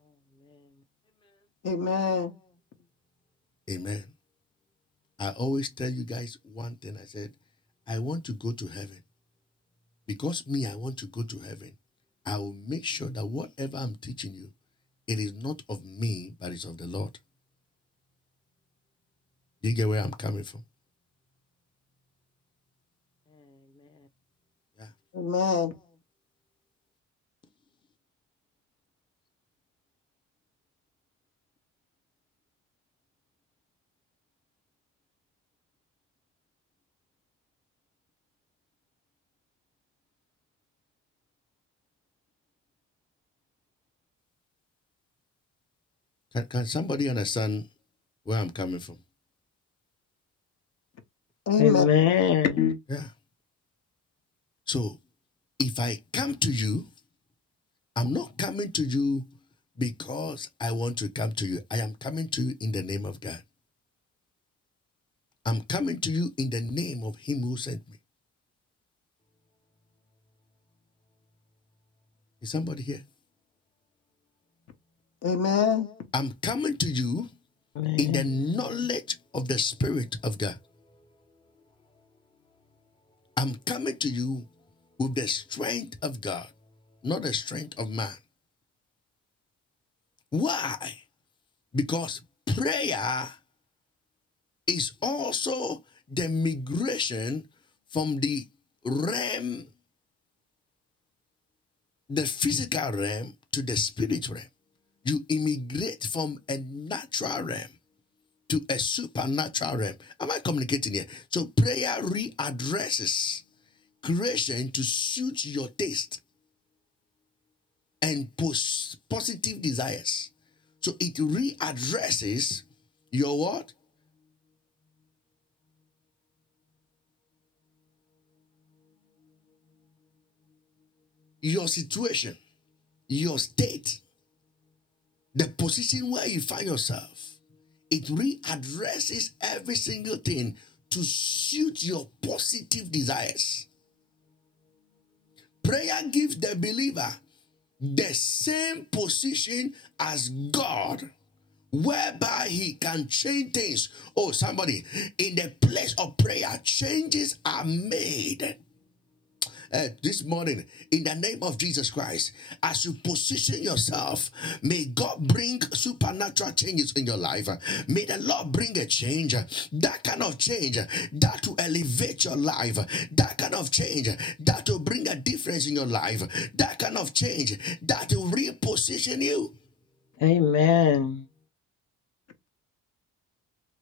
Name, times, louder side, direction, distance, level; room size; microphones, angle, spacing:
voice 1, 1.6-2.3 25.1-25.7 51.5-51.8 52.6-52.7 75.2-75.9, left 6 dB, 55° left, 1.1 m, -24 dB
voice 2, 3.7-4.1 5.2-7.3 7.9-9.0 10.1-11.7 12.3-14.5 15.1-17.1 19.6-20.5 23.4-23.5 24.8-24.9 46.3-47.7 48.3-49.0 51.8-52.5 52.9-53.1 54.7-55.0 55.6-56.9 58.0-59.2 59.8-63.4 65.4-68.0 72.4-73.0 75.6-77.3 78.0-80.6 83.4-84.5 85.0-86.5 87.0-88.2 90.3-91.0 91.7-92.2 92.5-93.4 94.7-95.8 96.1-97.5 97.9-98.4 98.8-99.7 102.1-104.5 105.0-107.7 108.5-113.4 114.0-116.1 118.0-120.3 120.8-122.6 123.1-123.7 131.4-132.4 133.1-134.0 135.3-137.4 137.9-143.6 145.6-147.2 147.8-151.1 151.7-158.5 159.4-179.5, left 4 dB, 15° left, 0.5 m, -29 dB
voice 3, 51.6-52.6 77.7-78.2 180.2-181.3, left 9 dB, 80° left, 0.6 m, -22 dB
2.9 x 2.8 x 3.1 m
cardioid pair, 90°, 30 cm